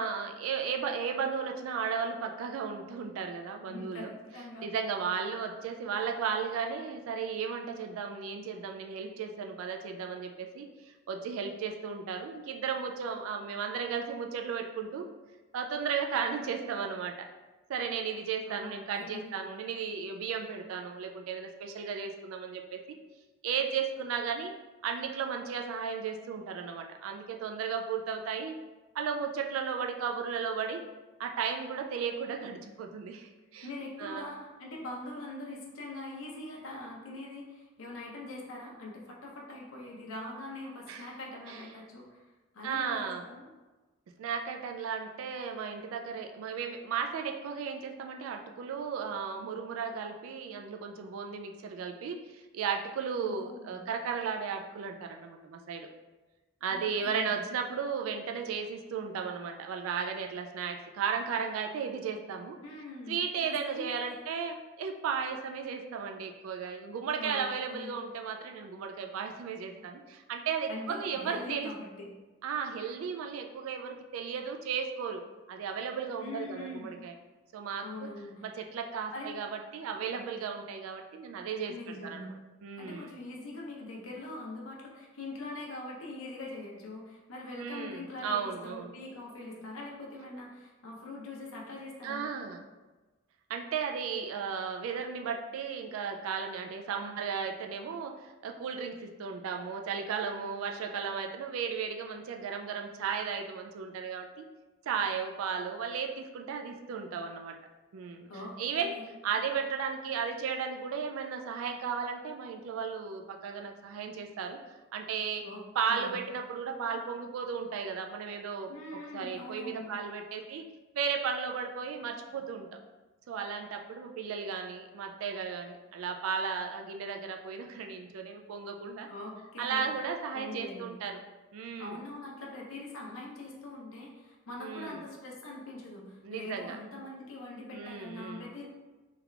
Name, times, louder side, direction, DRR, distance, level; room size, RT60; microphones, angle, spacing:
voice 1, 0.0-4.1 4.6-15.1 15.5-17.3 17.7-23.0 23.4-24.5 24.8-28.5 28.9-30.8 31.2-33.7 34.0-34.3 40.9-41.1 41.5-41.6 42.6-43.2 44.2-55.9 56.6-62.6 63.1-71.7 72.4-75.2 75.5-77.2 77.5-78.1 78.4-82.3 82.6-83.1 87.5-88.9 92.0-92.7 93.5-104.5 104.9-107.6 107.9-108.3 108.6-108.9 109.2-114.6 114.9-115.4 115.7-118.7 119.1-120.6 120.9-122.8 123.3-129.1 129.6-131.2 131.5-132.0 134.6-135.0 136.2-136.8 137.7-138.5, right 6 dB, 80° right, 3 dB, 0.3 m, -35 dB
voice 2, 3.7-4.7 18.5-18.7 19.0-19.4 33.6-42.2 42.5-43.5 53.2-53.9 56.7-57.4 62.6-64.2 67.2-67.5 67.7-68.0 70.7-72.1 76.2-76.9 77.8-78.4 79.1-79.4 81.7-82.3 82.8-92.3 108.3-109.0 115.4-116.1 118.7-119.9 129.1-129.9 130.3-131.0 131.8-138.7, left 2 dB, 80° left, -2 dB, 0.7 m, -43 dB
3.3 x 2.4 x 3.2 m, 1.2 s
head